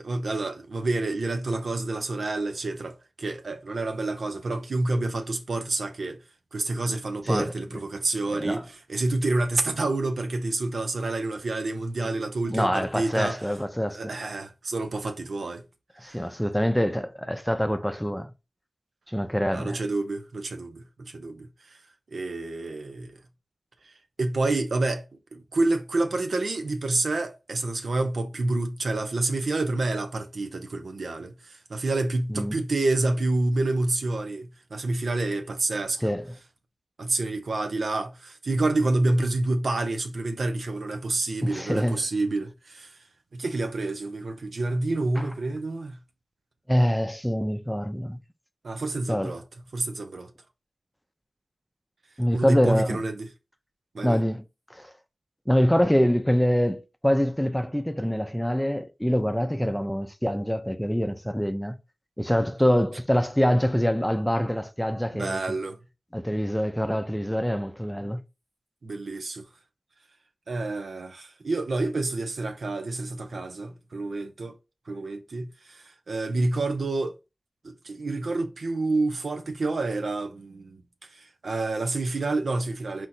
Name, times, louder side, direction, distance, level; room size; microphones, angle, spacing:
voice 1, 0.0-6.2 6.5-13.4 13.9-15.6 16.0-16.2 19.5-21.8 22.1-23.2 24.2-25.0 25.3-36.1 37.0-42.9 43.3-46.0 48.6-49.4 49.7-50.3 52.3-53.3 53.9-54.2 65.1-65.8 68.0-68.1 68.8-69.5 70.5-74.5 74.9-77.1 77.6-80.8 81.1-83.1, right 2 dB, 85° right, 0.6 m, -28 dB
voice 2, 8.3-8.6 12.5-14.1 16.0-18.3 19.1-19.8 32.3-32.6 36.0-36.4 41.4-42.0 45.2-45.3 46.7-48.2 49.1-49.4 52.2-53.0 54.0-54.4 54.7-54.9 55.5-61.8 62.2-65.6 66.1-68.2, equal, 5° left, 0.6 m, -25 dB
4.4 x 2.5 x 4.2 m
cardioid pair, 40°, 0 cm